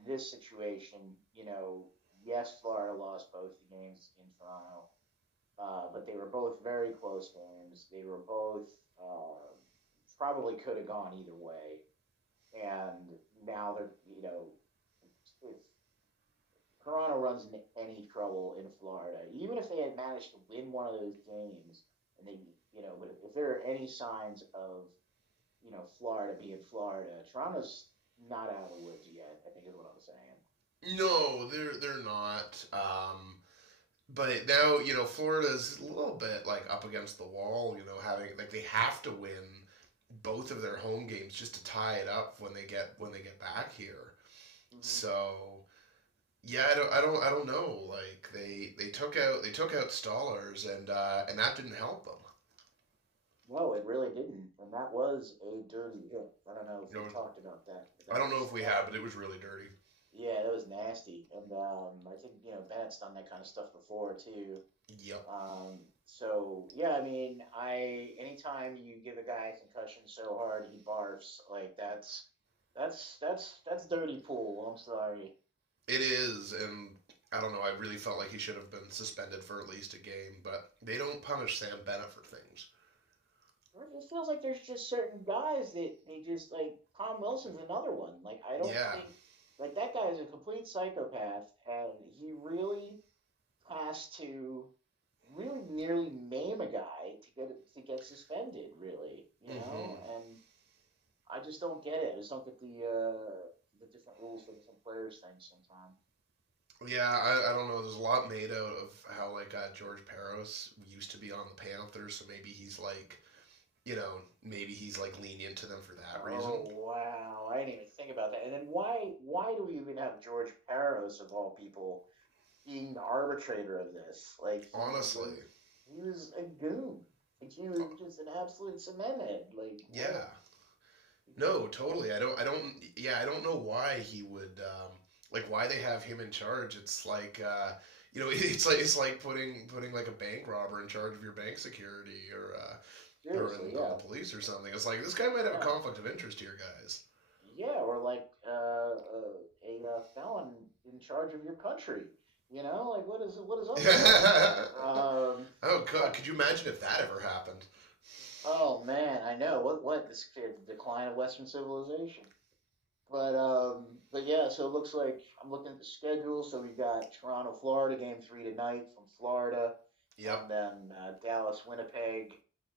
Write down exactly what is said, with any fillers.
this situation, you know, yes, Florida lost both the games in Toronto, uh, but they were both very close games. They were both uh, probably could have gone either way. And now they're, you know, if Toronto runs into any trouble in Florida, even if they had managed to win one of those games, and they, you know, but if there are any signs of, you know, Florida being Florida, Toronto's not out of the woods yet, I think is what I'm saying. No, they're they're not. Um, but now, you know, Florida's a little bit like up against the wall, you know, having like they have to win both of their home games just to tie it up when they get when they get back here. Mm-hmm. So yeah, I don't I don't I don't know. Like they they took out they took out Stolarz and uh, and that didn't help them. No, it really didn't, and that was a dirty hit. I don't know if no, we talked about that. that I don't know if we have, but it was really dirty. Yeah, it was nasty, and um, I think you know Bennett's done that kind of stuff before too. Yep. Um, so yeah, I mean, I anytime you give a guy a concussion so hard he barfs, like that's that's that's that's dirty pool. I'm sorry. It is, and I don't know. I really felt like he should have been suspended for at least a game, but they don't punish Sam Bennett for things. It feels like there's just certain guys that they just like. Tom Wilson's another one. Like I don't yeah. think like that guy is a complete psychopath, and he really has to really nearly maim a guy to get to get suspended. Really, you know, mm-hmm. and I just don't get it. I just don't get the uh, the different rules for different players things sometimes. Yeah, I, I don't know. There's a lot made out of how like uh, George Parros used to be on the Panthers, so maybe he's like. You know, maybe he's like lenient to them for that reason. Oh wow, I didn't even think about that. And then why why do we even have George Parros of all people being the arbitrator of this? Like honestly, he was, he was a goon. Like he was just an absolute cement head. Like yeah, no, totally. I don't. I don't. Yeah, I don't know why he would. Um, like why they have him in charge. It's like. Uh, you know, it's like it's like putting putting like a bank robber in charge of your bank security or. Uh, Or in yeah. the police or something. It's like, this guy might have yeah. a conflict of interest here, guys. Yeah, or like uh, uh, a uh, felon in charge of your country. You know, like what is what is up there? um, oh God, could you imagine if that ever happened? Oh man, I know. What what this the decline of Western civilization. But um, but yeah, so it looks like I'm looking at the schedule. So we got Toronto, Florida, game three tonight from Florida. Yep. And then uh, Dallas, Winnipeg.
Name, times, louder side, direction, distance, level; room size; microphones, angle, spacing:
voice 1, 0.0-1.9 2.2-4.8 5.6-8.6 9.0-9.5 10.2-11.8 12.5-14.5 15.4-15.6 16.8-21.7 22.2-24.9 25.6-27.8 28.2-30.4 44.7-45.0 53.5-58.2 58.6-58.7 60.1-64.6 65.2-72.2 72.7-75.3 83.7-89.1 89.6-93.0 93.7-94.7 95.2-100.4 101.3-103.5 104.1-105.9 116.1-122.0 122.7-125.4 125.9-127.0 127.4-130.2 131.4-131.5 131.8-132.0 143.2-144.0 145.5-145.7 147.4-152.1 152.5-154.2 154.7-155.5 156.0-156.1 158.4-162.3 163.1-169.7 170.2-172.4, right 2 dB, 30° right, 0.8 m, -38 dB
voice 2, 30.8-33.7 34.1-39.8 40.1-45.6 46.4-52.3 56.9-57.1 58.1-59.7 64.9-65.2 75.9-76.9 77.3-82.6 88.6-89.0 99.5-100.0 106.8-113.0 113.3-113.4 113.9-116.6 124.7-125.4 129.9-130.3 131.4-135.0 135.3-147.0 153.8-154.8 155.6-158.5 170.2-170.4, right 4 dB, 60° right, 1.0 m, -34 dB
6.4 x 3.0 x 2.2 m
head